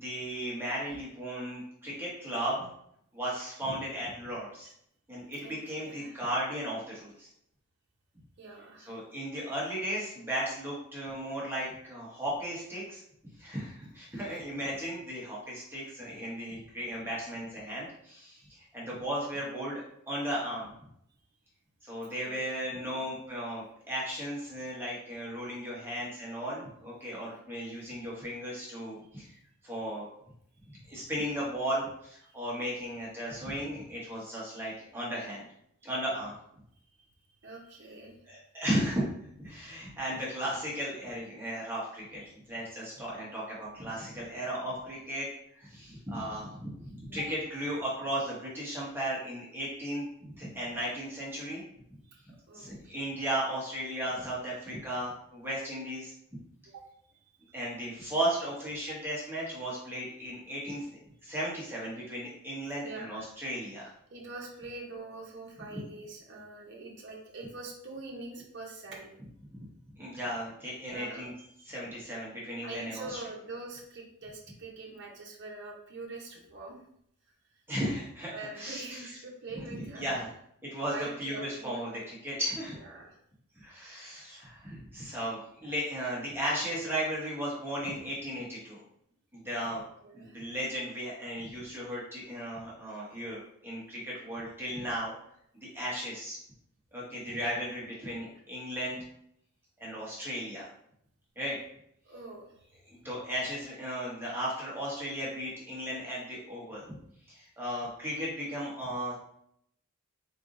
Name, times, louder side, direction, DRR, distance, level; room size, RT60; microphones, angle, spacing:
voice 1, 0.0-2.7 3.1-4.7 5.1-7.3 8.8-13.0 13.4-20.9 21.8-29.3 29.6-30.1 30.9-35.4 35.8-36.4 38.3-39.1 39.4-42.2 42.5-45.3 45.6-51.6 52.5-56.1 57.5-60.9 61.2-63.9 69.5-69.6 70.0-71.3 71.7-73.2 77.7-79.1 79.5-79.7 80.0-80.3 80.6-82.8 83.6-88.8 89.3-89.8 90.1-95.1 95.7-96.4 96.9-99.0 99.8-100.7 101.4-101.6 102.9-107.0 107.3-109.2, equal, 10° right, -7 dB, 1.0 m, -35 dB
voice 2, 5.4-6.1 8.4-9.0 22.2-22.4 22.8-23.1 24.6-24.7 25.4-25.5 35.8-35.9 37.4-38.1 52.5-52.9 56.7-56.8 57.5-57.6 58.9-59.0 62.8-63.3 64.1-69.1 70.9-71.3 71.5-71.7 72.6-76.8 78.3-80.1 80.8-82.1 82.9-83.1 89.7-90.4 98.2-98.3 102.0-102.5, right 2 dB, 50° right, -2 dB, 0.8 m, -44 dB
3.8 x 3.4 x 2.6 m, 0.71 s
head